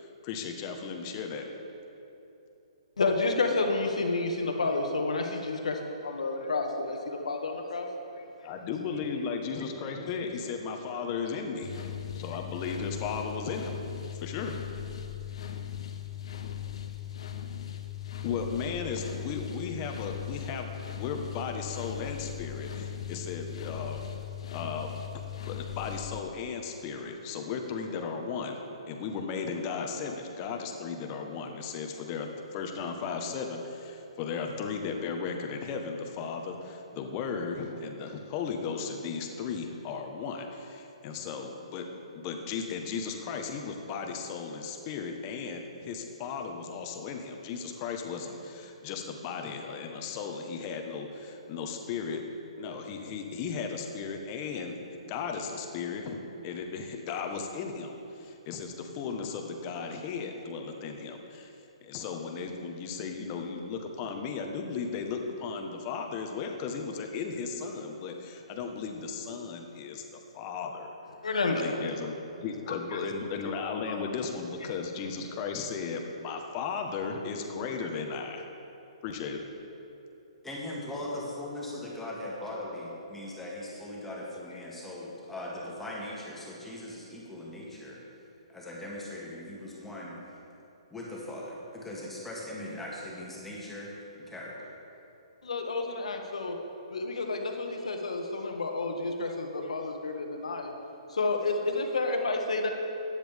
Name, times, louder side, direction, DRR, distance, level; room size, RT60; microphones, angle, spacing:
voice 1, 0.0-1.5 8.4-11.7 12.1-13.7 14.1-14.5 18.2-24.0 24.5-24.9 25.4-41.8 42.1-52.2 52.6-61.5 61.8-70.0 70.3-70.9 71.6-78.4 79.0-79.4, left 5 dB, 35° left, 3 dB, 1.2 m, -35 dB
voice 2, 3.0-7.9 71.2-71.8 72.7-73.0 95.4-96.6 96.9-100.7 101.1-102.7, left 3 dB, 80° left, 3 dB, 1.5 m, -30 dB
sound 1, 11.6-26.2, left 10 dB, 60° left, 1.0 m, -39 dB
voice 3, 80.4-88.0 88.5-90.2 90.9-94.8, left 1 dB, 5° left, -5 dB, 2.1 m, -39 dB
14.0 x 10.5 x 3.5 m, 2.9 s
hypercardioid pair, 140°, 3 cm